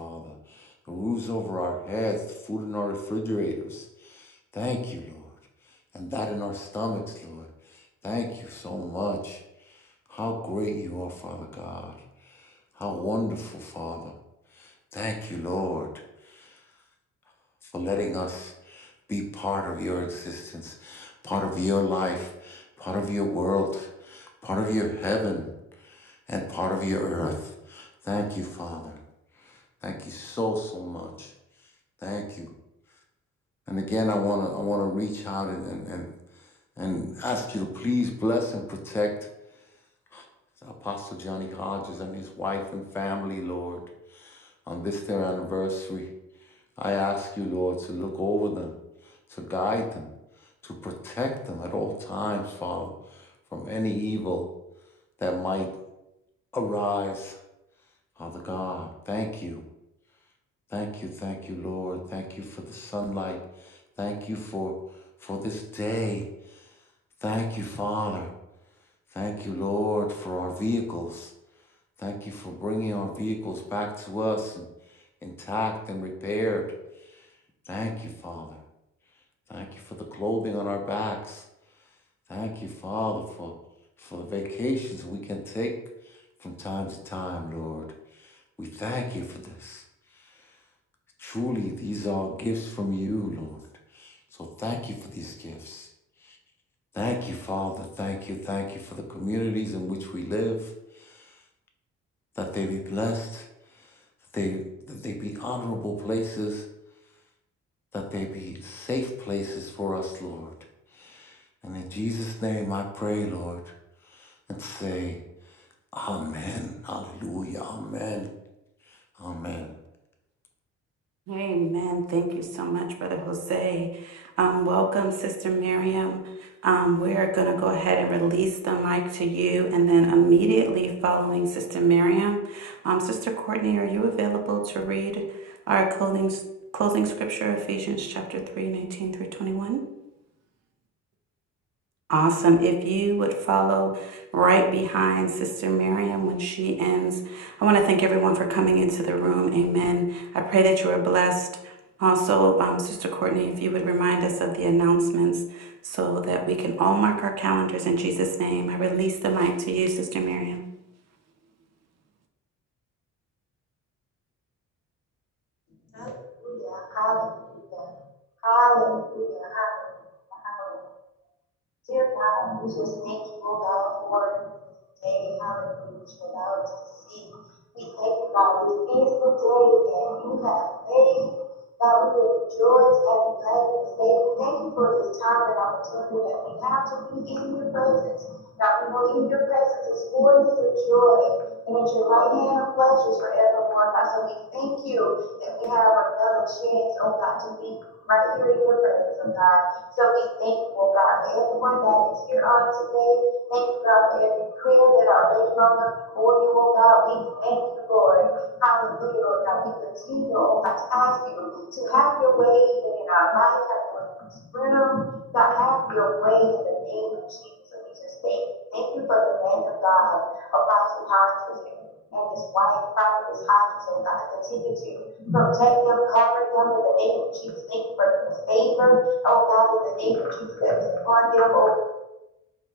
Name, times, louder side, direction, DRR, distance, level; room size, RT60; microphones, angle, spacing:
voice 1, 0.0-5.3 5.9-9.4 9.7-9.8 10.1-12.0 12.2-14.1 14.5-15.9 16.2-16.6 17.7-25.5 25.8-29.0 29.4-31.3 32.0-32.5 33.7-36.1 36.8-39.3 40.1-40.2 40.6-43.8 44.1-46.1 46.8-48.7 49.0-50.1 50.6-54.5 55.2-55.7 56.5-57.4 58.2-59.6 60.7-64.8 65.2-66.7 67.2-68.3 69.1-71.3 72.0-74.7 75.2-76.7 77.0-77.3 77.7-78.6 79.5-81.4 82.3-83.5 84.0-85.7 86.1-87.9 88.1-89.8 90.2-90.3 91.2-93.6 93.9-95.9 96.2-96.4 96.9-101.4 102.4-103.5 103.8-103.9 104.3-106.7 107.9-110.5 110.9-113.6 114.1-115.2 115.5-115.6 115.9-118.3 118.9-119.8, left 1 dB, 10° left, 2 dB, 0.4 m, -31 dB
voice 2, 121.3-123.9 124.4-126.2 126.6-135.2 135.7-136.4 136.7-139.1 139.4-139.8 142.1-143.9 144.3-151.4 152.0-155.3 156.0-160.6, right 4 dB, 60° right, 5 dB, 0.5 m, -23 dB
voice 3, 166.4-167.3 167.7-167.8 168.4-169.8 170.4-170.8 171.9-174.4 175.0-175.8 176.3-176.6 177.1-177.2 177.7-181.3 181.8-188.1 188.6-191.3 191.7-194.1 194.5-195.1 195.4-197.8 198.1-199.6 200.0-203.2 203.5-204.3 204.6-205.9 206.1-208.3 208.6-209.7 210.1-214.1 214.5-215.0 215.3-217.2 218.0-218.4 218.7-220.2 220.7-221.8 222.1-224.2 224.5-225.0 225.2-228.9 229.2-231.8, equal, 70° left, -3 dB, 1.2 m, -21 dB
3.5 x 2.0 x 2.8 m, 0.90 s
cardioid pair, 90°, 30 cm